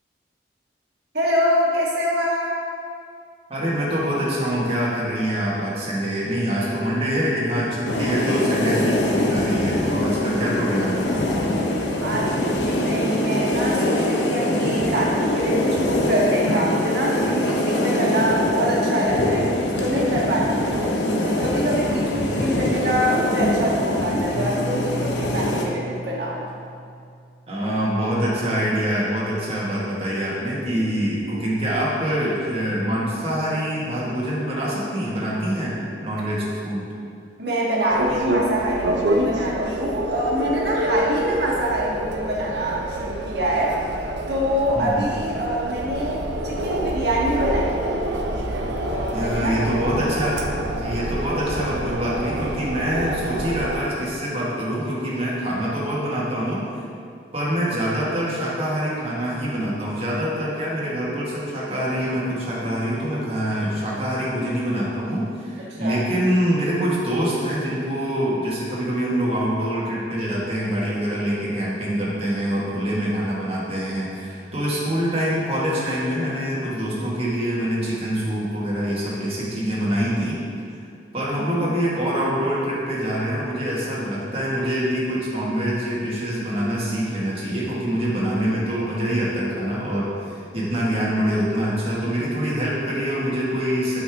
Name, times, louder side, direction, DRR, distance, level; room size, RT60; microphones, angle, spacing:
voice 1, 1.1-2.5 12.0-20.8 21.2-26.5 37.4-43.8 44.3-48.0 48.8-49.6 65.7-66.0, equal, 65° right, -4 dB, 1.5 m, -25 dB
voice 2, 3.5-11.1 22.1-22.6 27.5-36.8 44.7-45.0 49.1-50.4 50.7-56.6 57.3-80.4 81.1-94.0, equal, 35° right, -7 dB, 1.7 m, -25 dB
sound 1, 7.9-25.7, left 1 dB, 90° left, 0.8 m, -23 dB
Keyboard (musical), 24.3-27.3, right 1 dB, 40° left, 1.0 m, -33 dB
sound 2, 37.9-53.8, right 1 dB, 85° right, 0.6 m, -27 dB
8.2 x 5.5 x 3.6 m, 2.3 s
head